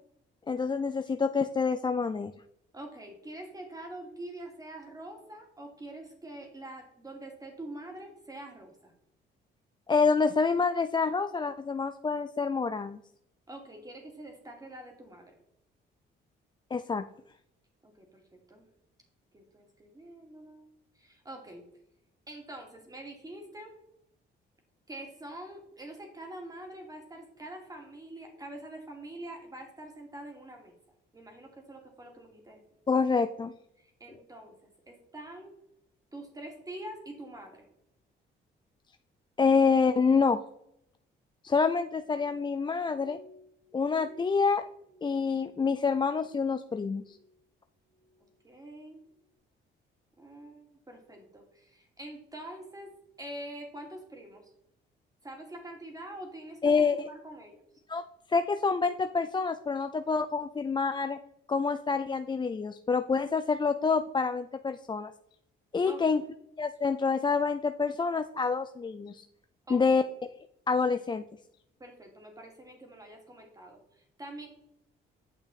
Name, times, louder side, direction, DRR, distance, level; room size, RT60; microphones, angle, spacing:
voice 1, 0.5-2.3 9.9-13.0 16.7-17.0 32.9-33.5 39.4-40.4 41.4-43.2 43.7-44.6 45.0-47.2 56.6-57.1 57.9-58.0 58.3-61.2 61.5-65.1 65.7-66.2 66.6-69.3 69.7-70.0 70.7-71.2, left 5 dB, 25° left, 9 dB, 0.4 m, -27 dB
voice 2, 2.7-8.9 13.5-15.4 17.8-18.7 19.3-20.7 20.9-21.6 22.3-23.7 24.9-30.7 31.1-32.6 33.8-34.5 34.9-35.5 36.1-37.7 48.4-49.0 50.2-52.9 53.2-54.5 55.2-57.5 65.9-66.0 69.7-70.0 71.8-74.5, right 1 dB, 20° right, 2 dB, 2.7 m, -45 dB
Glass, 41.8-46.4 46.7-47.4 47.7-48.3 48.9-49.2, left 1 dB, 5° left, 2.2 m, -57 dB
8.8 x 6.0 x 4.1 m, 0.76 s
cardioid pair, 90°, 20 cm